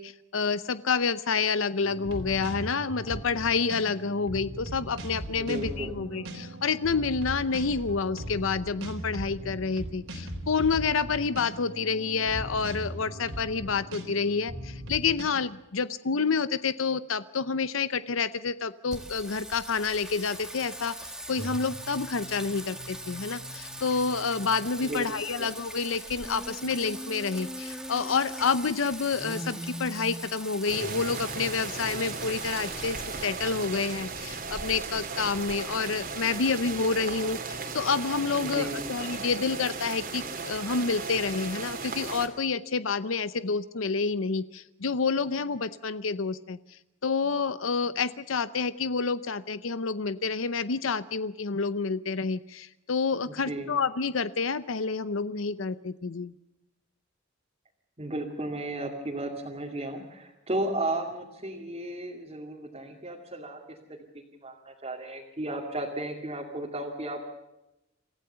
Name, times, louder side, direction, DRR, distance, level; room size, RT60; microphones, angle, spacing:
voice 1, 0.0-46.6 47.0-56.3, left 5 dB, 75° left, 14 dB, 0.7 m, -29 dB
sound 1, 1.8-15.2, right 1 dB, 75° right, 3.7 m, -39 dB
voice 2, 5.4-5.9 24.8-25.1 25.4-25.5 38.4-38.8 53.3-53.7 58.0-63.8 64.1-67.2, right 1 dB, 30° right, -2 dB, 2.4 m, -34 dB
Singing, 18.9-36.5, right 1 dB, 5° right, 1.9 m, -40 dB
sound 2, 30.7-42.3, right 4 dB, 45° right, 2.8 m, -36 dB
27.0 x 15.0 x 6.9 m, 0.94 s
head